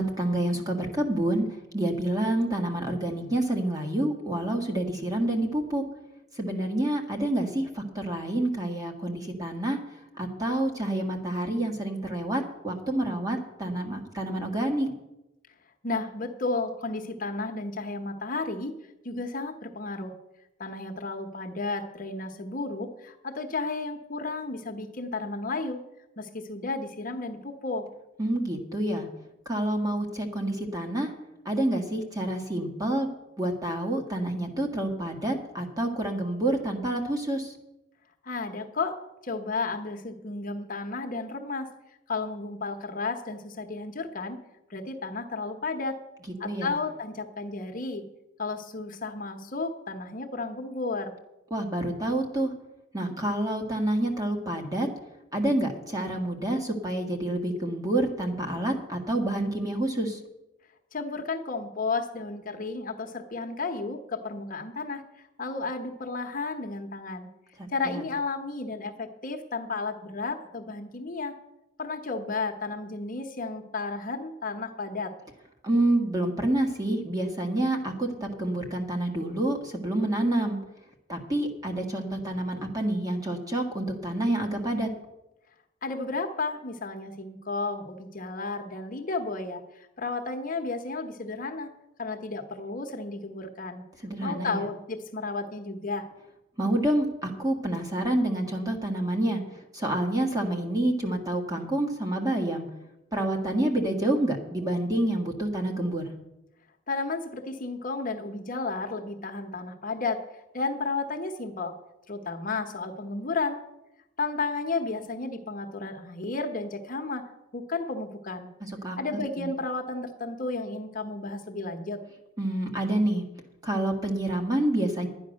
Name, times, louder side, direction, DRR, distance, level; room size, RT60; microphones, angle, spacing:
voice 1, 0.0-1.4 1.7-5.8 6.4-9.8 10.2-14.9 28.2-29.1 29.4-31.1 31.4-33.1 33.4-37.5 46.4-46.7 51.5-52.5 52.9-54.9 55.3-60.2 67.6-68.0 75.6-80.6 81.1-84.9 94.0-94.6 96.6-99.4 99.7-102.6 103.1-106.1 118.6-119.5 122.4-123.2 123.6-125.1, right 1 dB, 20° right, 2 dB, 1.6 m, -28 dB
voice 2, 15.8-18.7 19.0-20.1 20.6-25.8 26.2-27.8 38.2-38.9 39.2-41.7 42.1-44.4 44.7-46.0 46.4-48.0 48.4-51.1 60.9-65.0 65.4-67.3 67.7-71.3 71.8-75.1 85.8-91.7 92.0-93.8 94.2-96.1 106.9-110.2 110.5-111.7 112.1-113.6 114.2-117.3 117.5-118.5 119.0-122.0, left 3 dB, 45° left, 4 dB, 1.1 m, -33 dB
11.5 x 9.6 x 6.4 m, 0.94 s
head